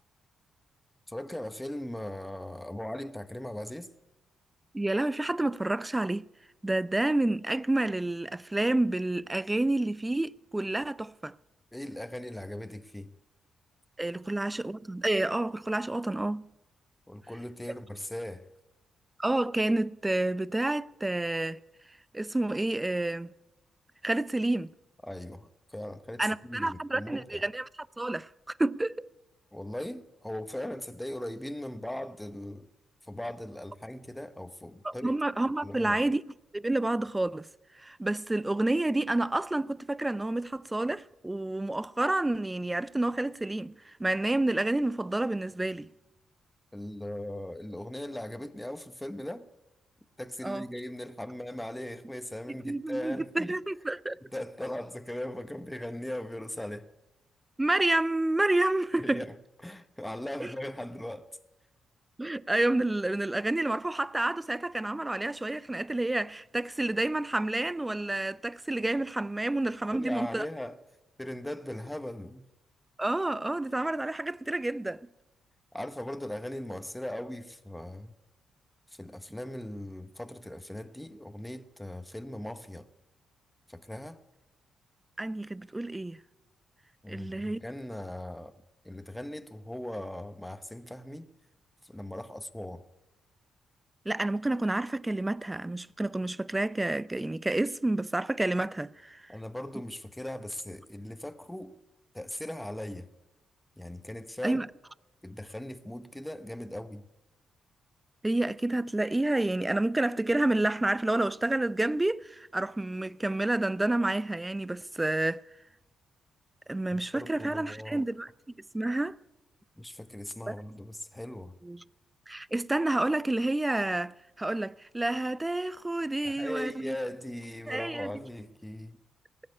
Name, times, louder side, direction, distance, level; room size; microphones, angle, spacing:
voice 1, 1.1-3.9 11.7-13.1 17.1-18.5 25.1-27.4 29.5-32.7 33.1-35.2 35.6-36.0 46.7-49.5 50.2-53.5 54.3-56.9 59.0-59.3 59.6-61.4 69.9-70.8 71.2-72.5 75.7-78.1 78.9-82.9 83.7-84.2 87.0-88.5 88.8-91.3 91.8-92.8 99.3-101.8 102.1-103.1 103.8-104.6 105.2-107.0 116.9-118.0 119.8-121.5 126.2-129.0, left 1 dB, 10° left, 1.0 m, -39 dB
voice 2, 4.7-6.3 6.6-11.4 14.0-16.5 19.2-21.6 22.1-23.3 24.0-24.7 26.2-27.7 28.0-28.3 28.6-29.1 34.8-36.2 36.5-37.5 37.7-45.9 50.4-50.6 52.6-54.2 57.6-59.3 60.4-60.5 62.2-70.5 73.0-75.0 85.2-86.2 87.1-87.6 94.1-99.4 104.4-104.7 108.2-115.4 116.7-118.3 118.7-119.2 120.5-120.6 121.6-121.8 122.3-127.0 127.7-128.2, right 2 dB, 15° right, 0.5 m, -29 dB
19.0 x 7.5 x 9.6 m
supercardioid pair, 60°, 0 cm